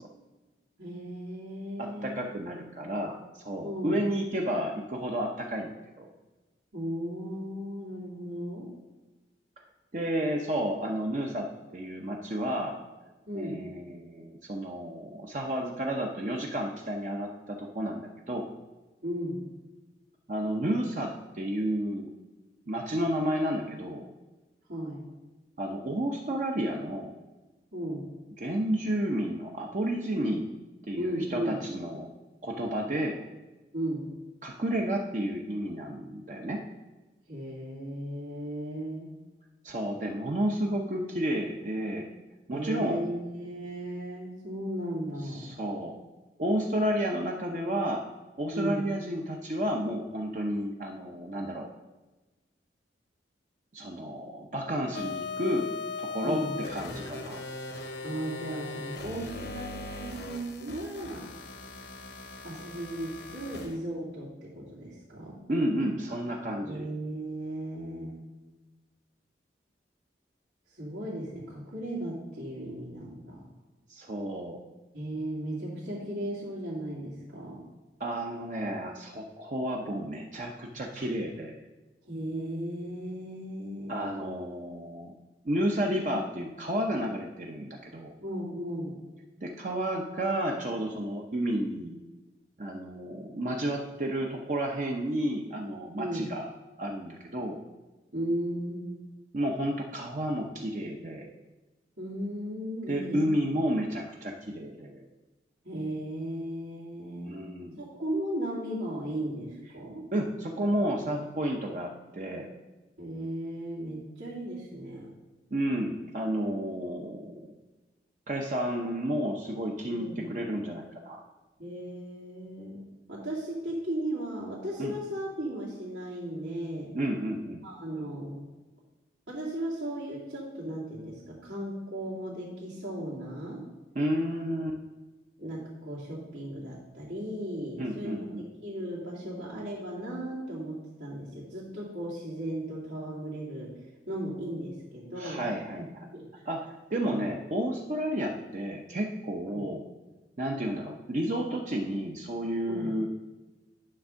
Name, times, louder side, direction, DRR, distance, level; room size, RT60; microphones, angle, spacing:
voice 1, 0.8-2.3 3.6-4.0 6.7-8.8 13.3-13.7 19.0-19.5 24.7-25.1 27.7-28.2 31.0-31.6 33.7-34.2 37.3-39.2 42.5-45.5 48.5-48.9 56.2-56.6 58.0-61.3 62.4-65.4 66.6-68.3 70.8-73.5 74.9-77.6 82.0-84.3 88.2-89.0 96.0-96.3 98.1-99.1 102.0-103.9 105.6-110.0 113.0-115.1 119.9-120.4 121.6-127.0 127.6-128.5 129.3-133.7 135.4-138.3 138.6-145.5 145.8-145.9 146.1-146.3 147.0-147.3 149.5-149.7 152.7-152.9, right 1 dB, 85° right, -11 dB, 2.4 m, -36 dB
voice 2, 1.8-6.1 9.9-11.5 11.7-12.8 13.3-18.5 20.3-22.1 22.7-24.0 25.6-27.1 28.4-30.5 30.9-32.1 32.4-33.2 34.4-36.6 39.6-42.1 42.5-43.0 45.2-46.0 46.4-48.0 48.4-51.7 53.7-55.7 56.0-56.4 56.7-57.4 65.5-66.9 73.9-74.6 78.0-81.6 83.9-85.1 85.4-88.1 89.4-92.0 92.6-96.5 96.8-97.6 99.3-101.3 102.9-105.1 107.2-107.8 110.1-112.5 115.5-117.3 118.3-121.2 124.8-125.0 126.9-127.7 133.9-134.8 137.8-138.4 145.2-146.1 146.5-149.8 150.4-153.1, right 1 dB, 45° right, 0 dB, 0.6 m, -31 dB
sound 1, 54.9-63.8, left 3 dB, 65° left, 0.8 m, -39 dB
9.9 x 3.5 x 6.2 m, 1.1 s
head